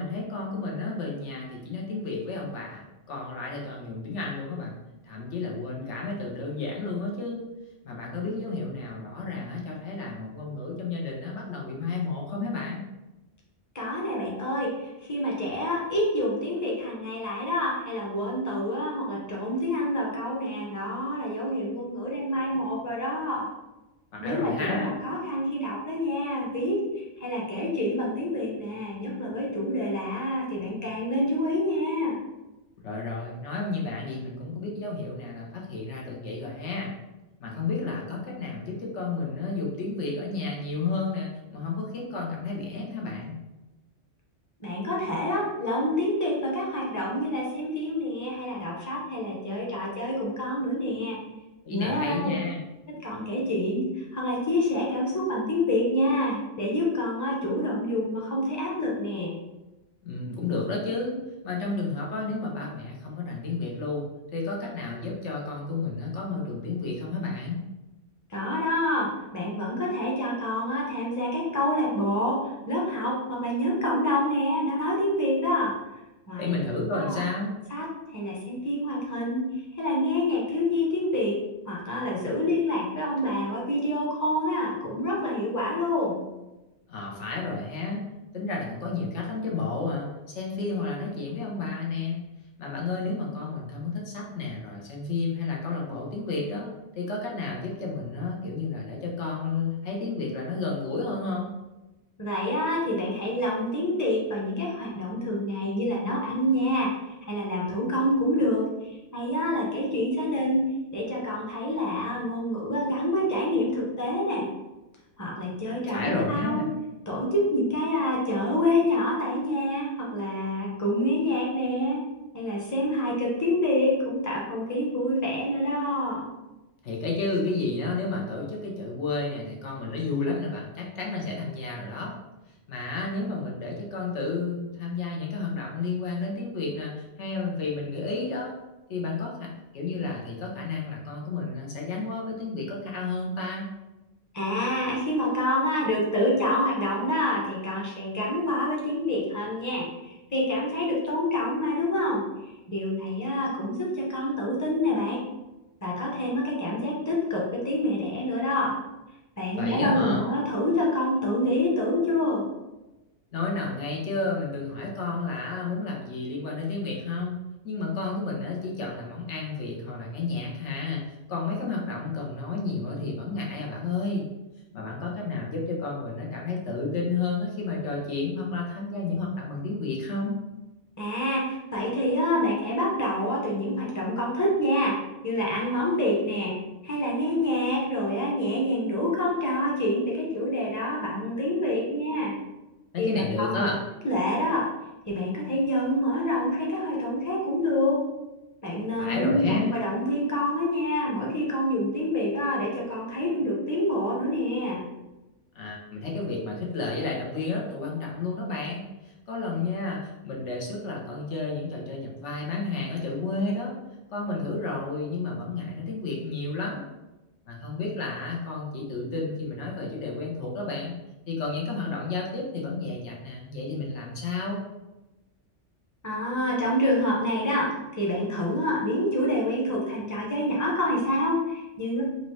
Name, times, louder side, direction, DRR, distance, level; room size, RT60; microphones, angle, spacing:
voice 1, 0.0-2.8 3.1-4.8 5.1-7.4 7.8-12.8 24.2-24.9 32.8-36.9 37.4-43.4 51.6-52.6 60.0-67.6 76.4-77.5 86.9-88.0 88.3-92.2 92.6-96.7 97.0-101.5 115.9-116.7 126.8-132.1 132.7-138.5 138.9-143.7 159.6-160.3 163.3-167.4 167.6-171.0 171.3-174.2 174.7-180.4 192.9-193.8 199.0-199.7 205.5-208.8 209.3-213.7 214.1-216.8 217.5-220.9 221.3-224.6, left 3 dB, 75° left, -1 dB, 1.2 m, -31 dB
voice 2, 13.7-23.5 24.2-26.8 27.2-32.2 44.6-51.2 51.7-52.3 53.0-59.3 68.3-72.4 72.7-75.7 76.3-76.5 76.9-77.2 77.7-77.8 78.1-79.4 79.8-81.4 81.7-86.2 102.2-106.9 107.3-108.7 109.1-110.6 110.9-114.5 115.2-116.6 117.1-122.0 122.3-126.3 144.3-152.2 152.7-155.2 155.8-158.8 159.4-162.5 181.0-185.0 185.2-186.5 186.8-192.3 193.0-193.7 194.0-194.7 195.1-198.0 198.6-204.8 226.0-232.0, left 1 dB, 20° left, -3 dB, 0.7 m, -27 dB
4.3 x 2.7 x 3.1 m, 1.0 s
omnidirectional pair, 1.2 m